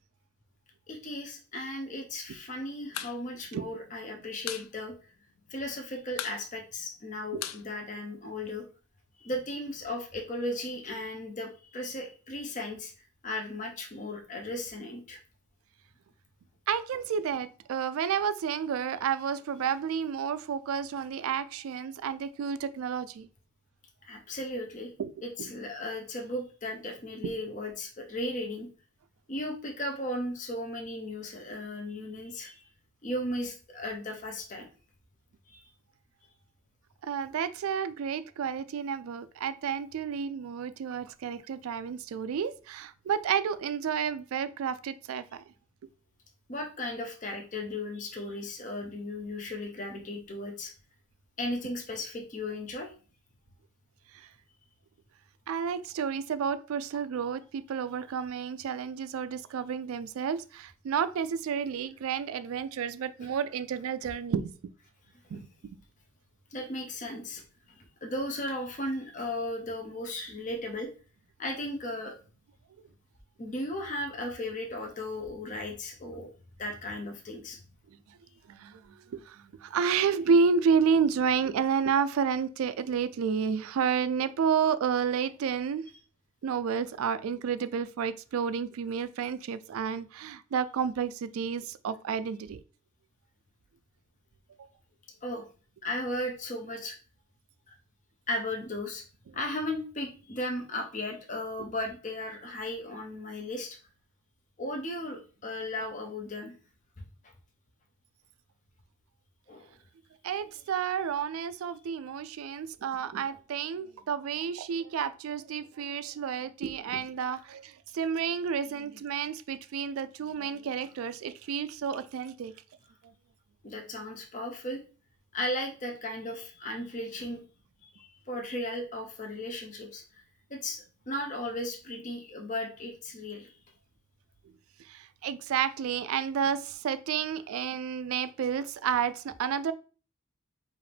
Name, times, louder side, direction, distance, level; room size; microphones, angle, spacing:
voice 1, 0.9-4.9 5.5-8.6 9.2-12.9 13.2-15.2 24.0-24.9 25.2-28.7 29.3-32.7 33.0-34.7 35.5-35.6 46.5-50.7 51.4-52.9 65.2-65.4 66.5-67.4 67.7-70.9 71.4-72.2 73.4-76.3 76.6-77.6 95.2-95.4 95.8-97.0 97.7-97.8 98.3-99.0 99.3-103.8 104.6-106.5 109.5-109.7 123.6-124.8 125.3-127.4 127.9-130.0 130.5-133.5, left 1 dB, 35° left, 0.7 m, -36 dB
sound 1, 2.8-3.2 3.4-3.5 3.8-4.7 5.0-5.1 5.4-5.8 6.1-8.5, left 10 dB, 70° left, 0.3 m, -38 dB
voice 2, 16.7-23.3 25.0-25.1 25.4-25.5 27.2-27.3 37.0-45.4 54.1-54.3 55.5-64.5 65.3-65.4 78.5-85.8 86.4-92.6 110.2-122.5 134.9-139.7, right 7 dB, 80° right, 0.3 m, -30 dB
4.8 x 2.5 x 3.4 m
head